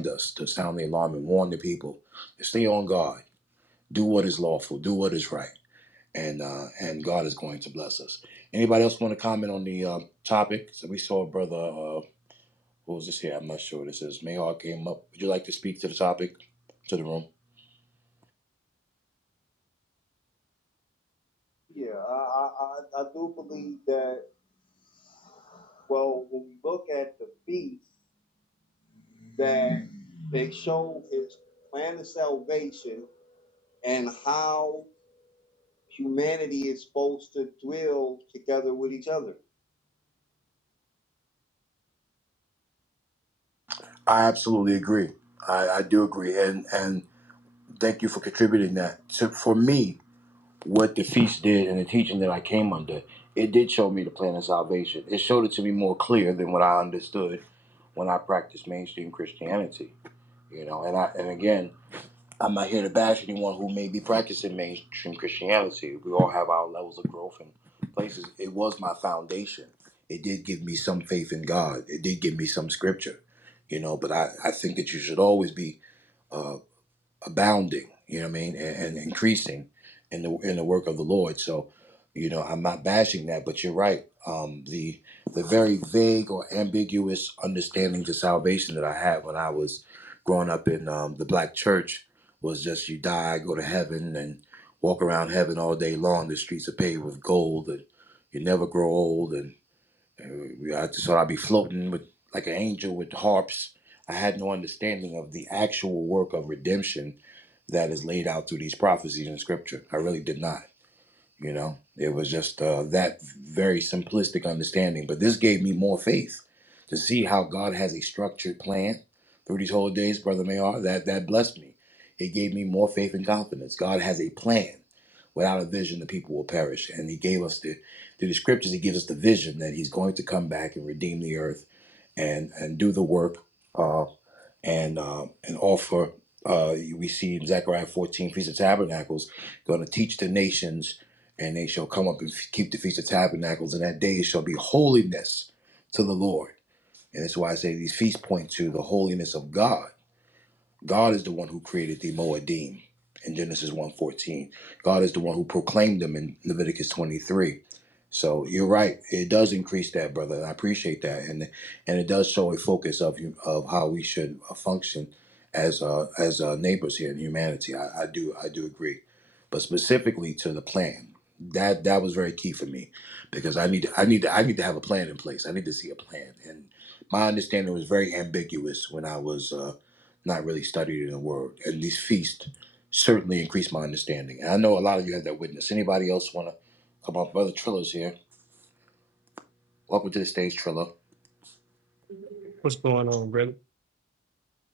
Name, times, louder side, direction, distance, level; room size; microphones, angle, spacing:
voice 1, 0.0-3.2 3.9-5.5 6.1-12.0 12.9-16.3 16.8-17.2 43.7-45.1 45.4-47.0 47.8-49.9 50.6-57.5 58.0-59.9 60.5-62.1 62.4-67.5 68.0-69.7 70.1-73.2 73.7-75.7 76.3-76.6 77.2-81.6 82.2-92.0 92.4-97.8 98.3-99.5 100.2-102.0 102.3-103.7 104.1-107.4 107.7-110.7 111.4-116.4 116.9-119.0 119.5-121.7 122.0-124.8 125.4-131.5 131.9-133.3 133.7-136.1 136.4-140.9 141.4-145.4 145.9-146.5 147.1-149.9 150.8-152.8 153.2-157.5 158.1-165.1 165.5-169.0 169.5-171.1 171.4-179.7 180.3-186.5 187.0-188.1 189.9-190.9 191.4-191.5, right 1 dB, 10° right, 0.5 m, -26 dB
voice 2, 21.7-24.2 25.5-27.1 27.5-27.8 29.2-33.1 33.8-34.9 35.9-38.2 38.5-39.3, left 2 dB, 30° left, 1.1 m, -29 dB
voice 3, 192.1-193.5, right 6 dB, 75° right, 0.3 m, -27 dB
7.7 x 4.4 x 3.6 m
head